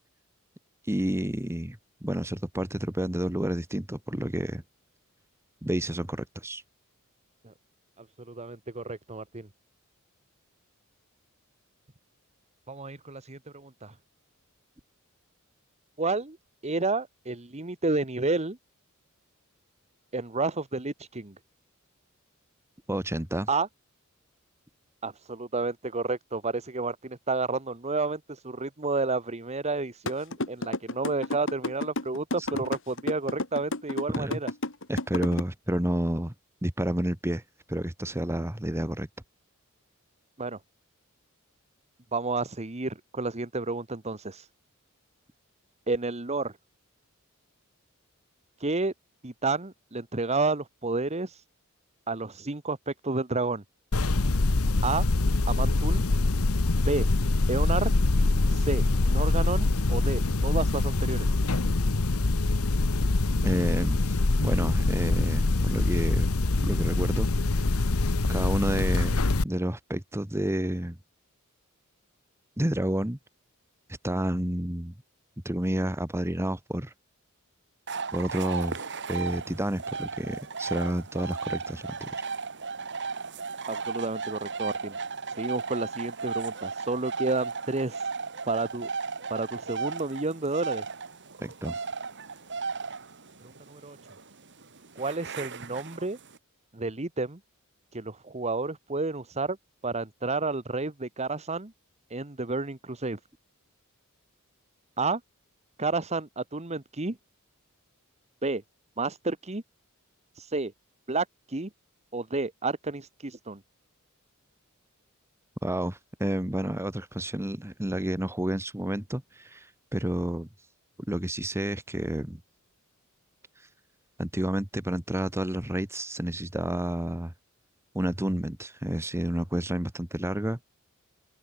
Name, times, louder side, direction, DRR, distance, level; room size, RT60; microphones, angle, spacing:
voice 1, 0.8-4.6 5.6-6.6 22.9-23.5 32.4-32.5 34.2-34.3 34.9-36.3 36.6-37.4 37.7-39.1 63.4-66.3 66.6-67.3 68.3-71.0 72.6-73.2 74.0-74.9 75.4-76.9 78.1-82.2 91.4-91.8 115.6-120.5 121.1-122.4 123.6-123.7 124.2-127.3 127.9-130.6, right 1 dB, 10° right, 1.5 m, -30 dB
voice 2, 8.2-9.5 12.7-13.9 16.0-16.4 16.6-18.6 20.1-21.4 23.5-23.7 25.0-34.5 40.4-40.6 42.1-44.4 45.9-46.5 48.6-48.9 49.2-51.3 52.1-53.6 54.8-55.1 55.5-56.0 56.9-57.1 57.5-57.9 58.5-61.3 83.7-85.0 85.4-88.0 88.5-88.9 89.3-90.8 93.4-94.0 95.0-96.2 96.7-97.4 97.9-99.6 99.8-101.7 102.1-103.2 105.0-105.2 105.8-107.2 108.4-108.6 109.0-109.6 110.4-110.7 111.1-111.7 112.1-113.6, right 3 dB, 30° right, 1.4 m, -30 dB
sound 1, 30.1-35.4, left 2 dB, 65° left, 3.5 m, -30 dB
sound 2, 53.9-69.4, left 2 dB, 85° left, 1.1 m, -24 dB
sound 3, 77.9-96.4, right 4 dB, 55° right, 3.4 m, -35 dB
open air
head